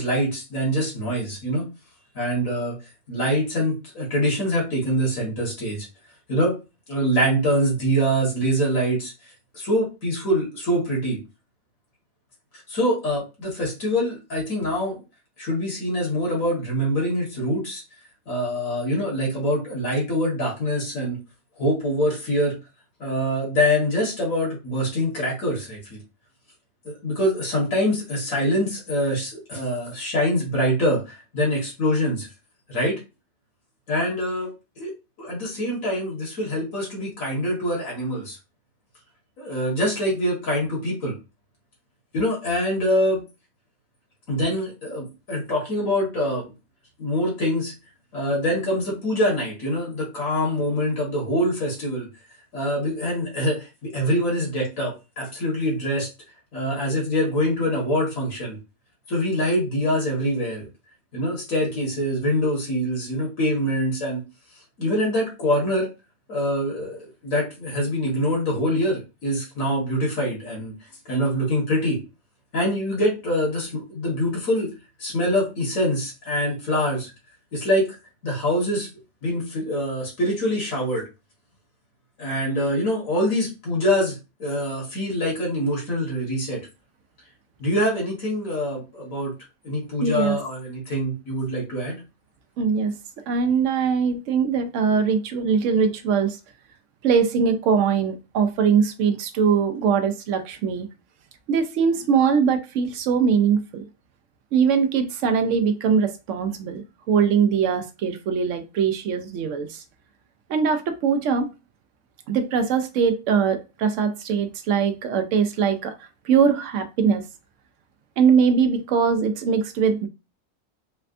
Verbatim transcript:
lights than just noise, you know. And uh, lights and uh, traditions have taken the center stage, you know. Uh, lanterns, diyas, laser lights, so peaceful, so pretty. So uh, the festival, I think now should be seen as more about remembering its roots, uh, you know, like about light over darkness and hope over fear, uh, than just about bursting crackers, I feel. Because sometimes uh, silence uh, s- uh, shines brighter than explosions, right? And uh, at the same time, this will help us to be kinder to our animals, uh, just like we are kind to people, you know. And uh, then uh, uh, talking about uh, more things, uh, then comes the puja night, you know, the calm moment of the whole festival. Uh, be- and uh, everyone is decked up, absolutely dressed, uh, as if they are going to an award function. So we light diyas everywhere, you know, staircases, window sills, you know, pavements, and even at that corner uh, that has been ignored the whole year is now beautified and kind of looking pretty. And you get uh, the, sm- the beautiful smell of incense and flowers. It's like the house is being fi- uh, spiritually showered. And uh, you know, all these pujas uh, feel like an emotional re- reset. Do you have anything uh, about any puja Yes. or anything you would like to add? Mm, yes, and I think that uh, ritual, little rituals, placing a coin, offering sweets to goddess Lakshmi, they seem small but feel so meaningful. Even kids suddenly become responsible, holding diyas carefully like precious jewels. And after puja, the prasad state, uh, prasad states like uh, taste like uh, pure happiness. And maybe because it's mixed with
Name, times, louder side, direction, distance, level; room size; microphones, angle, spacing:
voice 1, 0.0-1.7 2.2-2.7 3.1-5.9 6.3-6.5 6.9-9.1 9.5-11.2 12.7-15.0 15.4-17.8 18.3-21.2 21.6-22.6 23.0-26.0 26.8-32.3 32.7-32.9 33.9-34.5 34.8-34.9 35.2-38.4 39.4-41.1 42.1-43.2 44.3-46.4 47.0-47.7 48.1-52.1 52.5-56.1 56.5-58.6 59.1-60.7 61.1-64.2 64.8-65.9 66.3-70.7 71.1-72.0 72.5-74.7 75.0-77.1 77.5-77.8 78.2-78.9 79.2-81.0 82.2-86.6 87.6-89.3 89.6-92.0, equal, 70° left, 2.0 m, -24 dB
voice 2, 90.0-90.4 92.6-96.4 97.0-100.9 101.5-103.9 104.5-109.8 110.5-111.5 112.3-115.9 116.3-117.2 118.2-120.1, right 6 dB, 70° right, 0.9 m, -21 dB
4.2 x 2.2 x 2.5 m
omnidirectional pair, 1.5 m